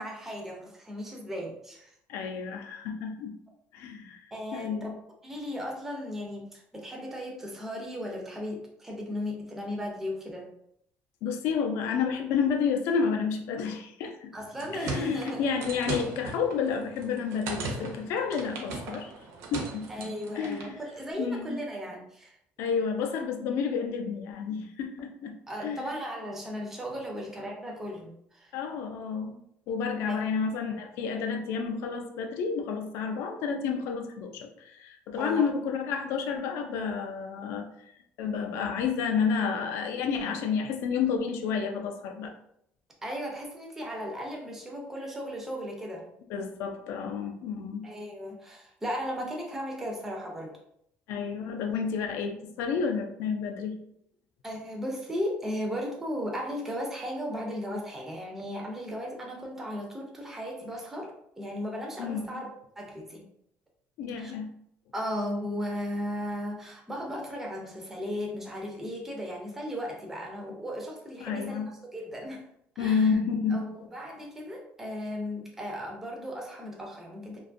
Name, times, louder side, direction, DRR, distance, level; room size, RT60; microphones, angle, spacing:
voice 1, 0.0-1.9 4.3-4.9 5.2-10.5 14.3-15.5 19.9-22.4 25.5-28.5 30.1-30.2 35.2-35.5 43.0-46.0 47.8-50.5 54.4-62.5 62.8-63.2 64.2-64.3 64.9-71.6 71.9-72.5 72.8-73.1 73.5-77.4, equal, 5° right, 0 dB, 0.4 m, -36 dB
voice 2, 2.1-3.4 3.7-4.2 4.5-4.9 11.2-14.3 14.7-19.1 19.5-20.1 20.4-20.8 21.2-21.5 22.6-25.4 25.6-25.9 28.5-29.4 29.7-37.7 38.2-42.3 46.3-47.9 51.1-53.8 62.0-62.2 64.0-64.5 71.2-71.7 72.8-73.7, left 6 dB, 70° left, 5 dB, 0.4 m, -30 dB
sound 1, 14.4-20.8, right 3 dB, 70° right, 0.5 m, -38 dB
2.5 x 2.3 x 2.5 m, 0.73 s
cardioid pair, 180°, 5 cm